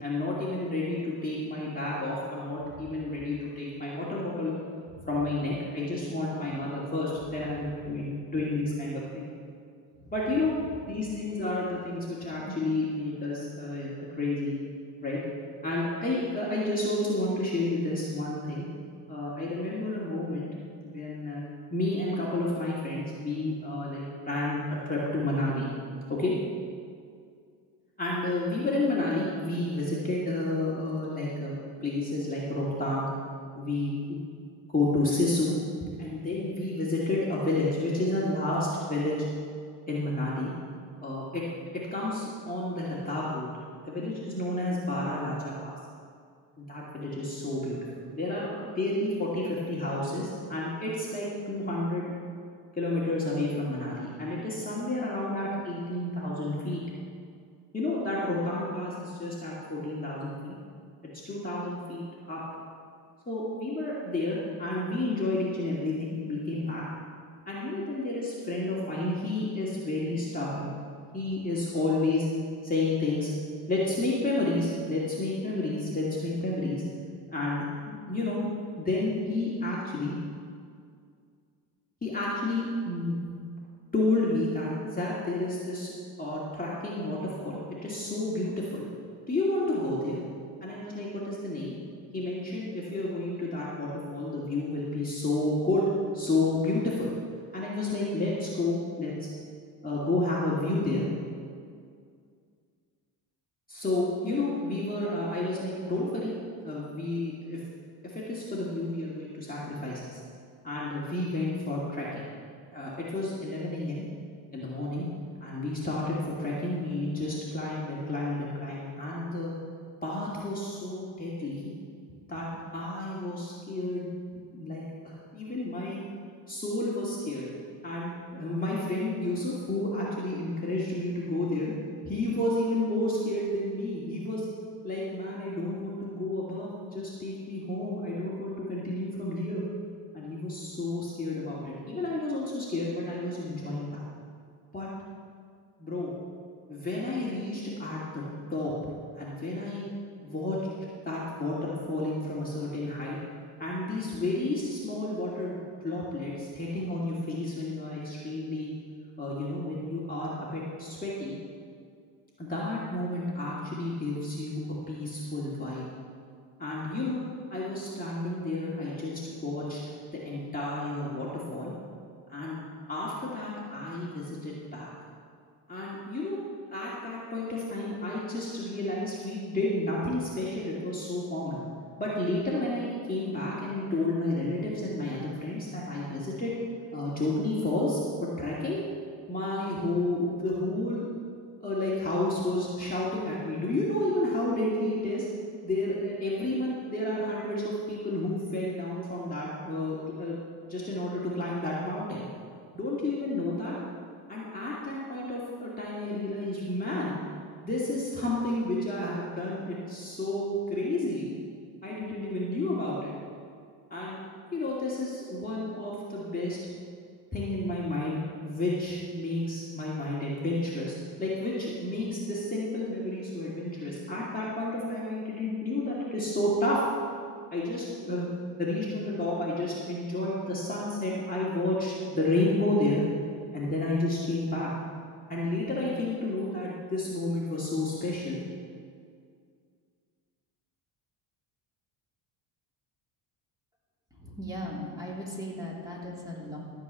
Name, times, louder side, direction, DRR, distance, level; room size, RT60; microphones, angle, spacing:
voice 1, 0.0-4.5 5.1-9.3 10.1-10.5 10.9-14.6 15.0-15.2 15.6-18.7 19.1-20.5 20.8-21.4 21.7-25.7 26.1-26.3 28.0-31.5 31.8-33.1 33.5-34.2 34.7-39.3 39.9-40.5 41.0-41.4 41.7-43.5 43.9-45.7 46.6-47.8 48.1-52.1 52.7-56.8 57.7-60.5 61.3-62.4 63.3-66.8 67.5-70.7 71.1-72.3 72.6-73.3 73.7-76.8 77.3-78.4 78.8-80.2 82.0-83.2 83.9-85.9 86.2-88.9 89.3-90.2 90.6-91.8 92.1-95.8 96.1-97.1 97.5-99.3 99.8-101.1 103.7-106.3 106.6-107.6 108.1-110.2 110.6-112.3 112.7-114.0 114.5-115.1 115.4-119.5 120.0-121.7 122.3-124.1 124.5-126.0 126.5-127.5 127.8-131.7 132.0-134.5 134.8-139.6 140.1-144.0 144.7-144.9 145.8-146.1 146.7-148.2 148.5-148.7 149.2-149.8 150.2-150.6 151.0-153.2 153.6-158.7 159.2-161.4 162.4-164.6 164.9-165.8 166.6-167.2 167.5-169.8 170.1-171.7 172.3-172.6 172.9-174.9 175.7-176.4 176.7-181.6 182.0-186.5 186.9-188.8 189.3-191.1 191.6-195.3 195.6-200.4 200.7-202.3 202.7-203.7 204.3-207.2 207.6-211.3 211.8-213.1 213.9-214.2 214.5-216.6 217.3-226.8 227.5-228.3 228.6-233.1 233.5-234.7 235.3-238.4, left 2 dB, 15° left, -6 dB, 2.4 m, -31 dB
voice 2, 244.2-246.6, equal, 10° right, -5 dB, 3.2 m, -38 dB
14.5 x 4.8 x 8.1 m, 2.2 s
supercardioid pair, 90°, 48 cm